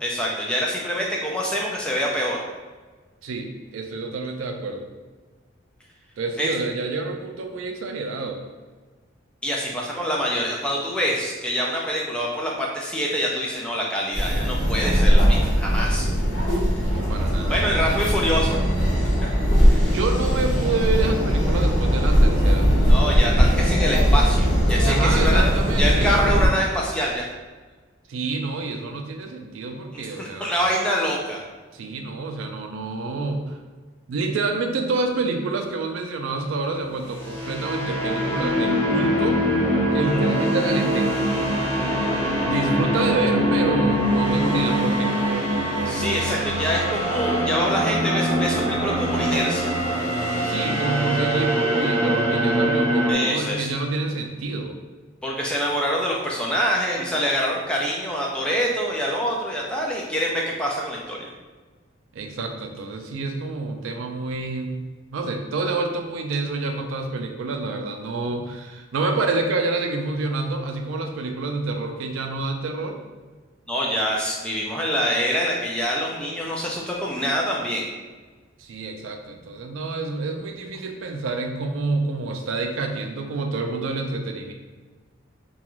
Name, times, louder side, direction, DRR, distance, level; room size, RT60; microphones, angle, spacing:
voice 1, 0.0-2.4 6.4-6.5 9.4-16.1 17.5-18.6 19.2-19.3 19.7-19.9 22.9-25.4 25.8-27.3 29.9-31.4 40.1-40.2 45.9-49.8 53.1-53.7 55.2-61.3 73.7-77.8, equal, 5° left, -3 dB, 0.3 m, -25 dB
voice 2, 3.2-4.9 6.2-8.4 16.8-18.2 19.8-22.7 24.8-26.2 28.1-30.8 31.7-33.6 34.1-39.4 39.9-41.2 42.4-45.1 50.4-54.7 62.1-64.8 65.1-73.0 78.6-84.5, right 3 dB, 80° right, 4 dB, 0.3 m, -28 dB
sound 1, 14.1-26.5, equal, 60° left, 1.0 m, -19 dB
sound 2, 36.9-53.1, equal, 35° left, 1.2 m, -23 dB
2.4 x 2.3 x 2.9 m, 1.4 s
head